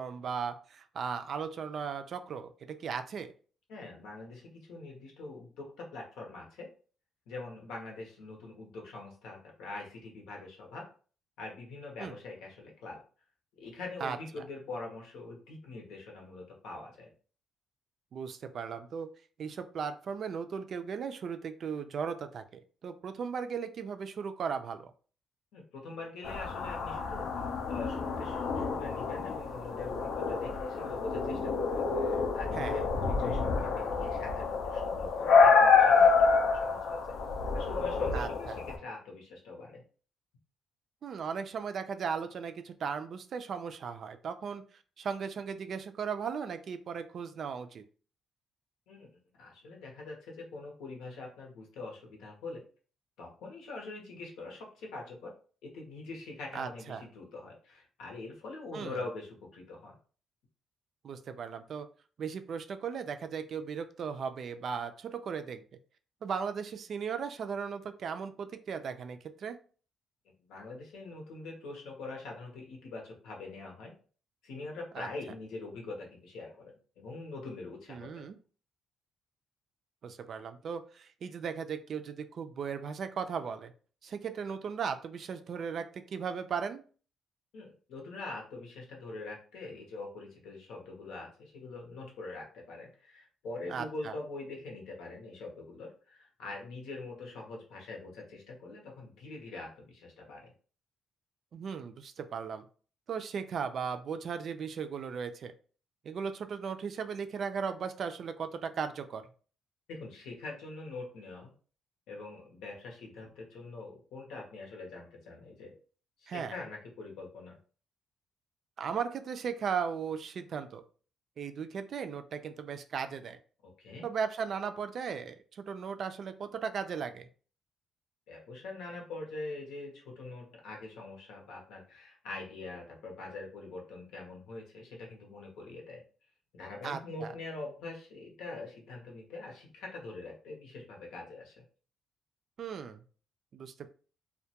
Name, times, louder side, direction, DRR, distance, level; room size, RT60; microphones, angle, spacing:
voice 1, 0.0-3.3 12.0-12.2 14.0-14.2 18.1-19.1 19.4-24.9 32.5-32.8 38.1-38.6 41.0-44.6 45.0-47.8 56.5-57.0 58.7-59.0 61.0-61.9 62.2-65.6 66.2-69.6 74.9-75.1 77.9-78.4 80.0-83.7 84.0-86.8 93.7-94.1 101.5-102.6 103.1-105.5 106.0-109.2 116.3-116.5 118.8-120.8 121.4-123.4 124.0-127.3 136.8-137.0 142.6-143.0 143.5-143.9, right 6 dB, 60° right, 9 dB, 0.3 m, -37 dB
voice 2, 3.7-6.7 7.3-10.9 11.4-13.0 13.6-17.1 25.5-37.2 37.5-39.8 48.9-49.1 49.4-52.6 53.2-55.3 55.6-60.0 70.2-73.9 74.4-78.3 87.5-100.5 109.9-111.5 112.1-115.7 116.2-117.6 123.8-124.0 128.3-136.0 136.5-141.6, left 3 dB, 90° left, 0 dB, 0.7 m, -44 dB
sound 1, 26.2-38.8, left 5 dB, 70° left, 0.4 m, -27 dB
2.2 x 2.1 x 2.8 m, 0.40 s
cardioid pair, 90°, 0 cm